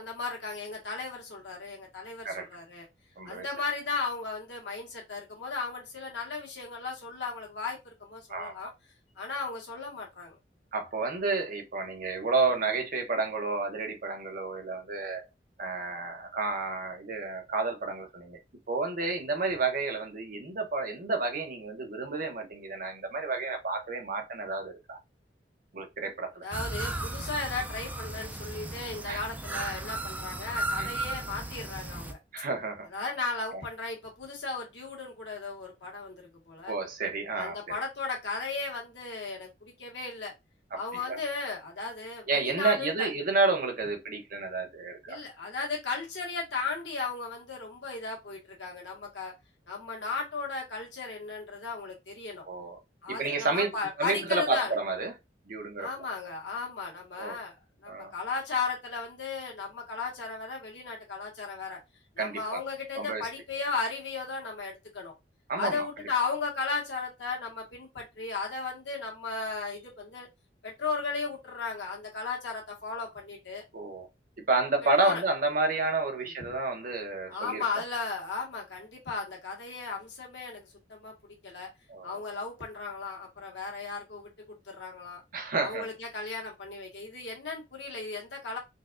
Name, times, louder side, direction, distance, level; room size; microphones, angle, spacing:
voice 1, 0.0-2.9 3.2-8.7 9.2-10.4 26.4-32.2 32.9-36.7 37.4-40.3 40.8-43.1 45.1-49.3 49.7-52.4 53.0-54.7 55.8-57.5 57.8-61.8 62.1-65.1 65.6-70.3 70.6-73.6 75.0-75.2 76.2-76.3 77.3-81.1 81.4-81.7 82.0-85.2 85.6-88.6, left 4 dB, 85° left, 1.3 m, -35 dB
voice 2, 3.2-3.5 8.3-8.5 10.7-15.2 15.6-18.4 18.7-25.0 25.7-26.5 29.1-29.2 30.7-30.9 32.3-32.9 33.5-33.6 36.7-37.8 40.7-41.2 42.3-45.2 52.5-52.8 53.1-53.7 54.0-55.1 55.5-55.9 57.2-57.4 57.9-58.1 62.2-62.6 62.9-63.3 65.5-65.9 73.7-74.1 74.4-77.6 81.9-82.2 85.3-85.9, right 3 dB, 55° right, 0.8 m, -30 dB
sound 1, 26.5-32.1, right 2 dB, 10° right, 0.3 m, -35 dB
3.9 x 2.3 x 2.5 m
head